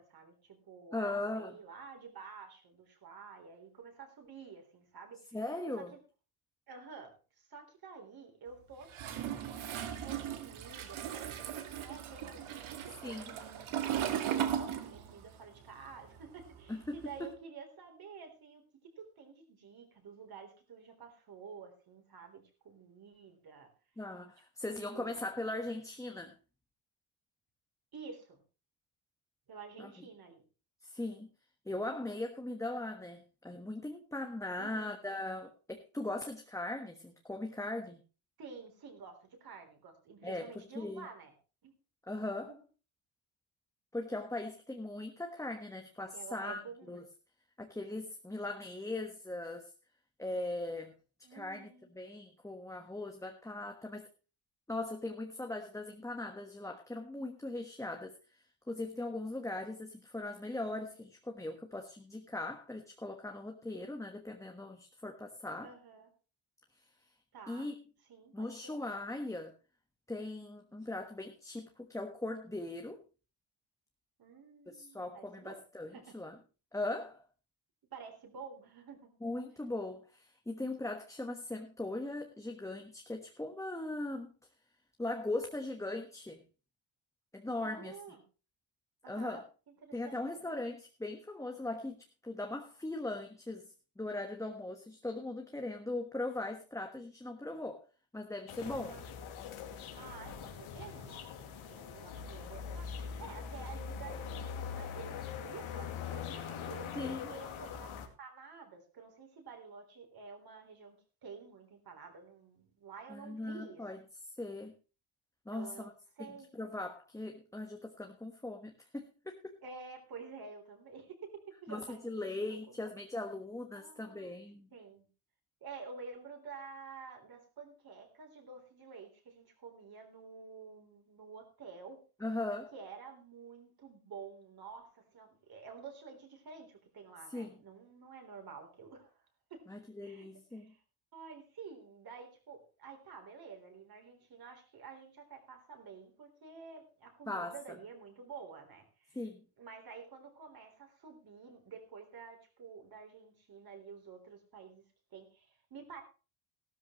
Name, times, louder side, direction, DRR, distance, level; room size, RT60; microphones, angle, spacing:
voice 1, 0.0-5.2 5.8-6.0 6.7-13.9 14.2-18.6 19.0-23.7 24.9-25.2 27.9-28.4 29.5-30.4 34.6-34.9 38.4-41.3 41.6-41.7 42.5-42.6 46.1-47.1 51.2-51.9 65.6-66.1 67.3-67.7 68.1-68.8 74.2-75.6 75.9-76.2 77.9-79.1 87.6-88.2 89.0-89.4 89.8-90.4 98.6-99.1 100.0-107.9 108.2-113.8 115.5-116.5 119.6-122.9 123.7-124.4 124.7-125.1 125.6-132.0 132.7-139.3 139.5-139.6 140.0-140.3 140.5-140.8 141.1-149.2 149.6-154.8 155.1-156.0, right 5 dB, 50° right, 4 dB, 3.7 m, -50 dB
voice 2, 0.9-1.6 5.3-5.9 13.0-13.3 16.7-17.3 24.0-26.3 29.8-30.1 30.8-31.3 31.6-38.0 40.2-40.5 40.7-41.1 42.1-42.5 43.9-46.6 46.9-47.0 47.6-49.7 50.2-50.9 51.3-54.1 54.7-65.7 67.5-67.7 68.3-69.5 70.1-73.0 74.7-76.4 76.7-77.2 79.2-84.3 85.0-86.4 87.3-88.0 89.1-89.4 89.9-92.0 92.2-97.8 98.1-98.9 106.9-107.3 113.1-114.0 114.4-114.7 115.4-115.9 116.5-119.6 121.7-124.7 132.2-132.7 137.3-137.5 139.7-140.7 147.3-147.5 149.1-149.4, left 2 dB, 5° left, 3 dB, 1.3 m, -39 dB
Toilet flush, 8.9-15.4 15.6-17.2, right 10 dB, 80° right, 2.0 m, -37 dB
sound 1, 98.5-108.1, left 7 dB, 80° left, 2.5 m, -42 dB
15.0 x 13.0 x 3.1 m, 0.33 s
cardioid pair, 130°, 48 cm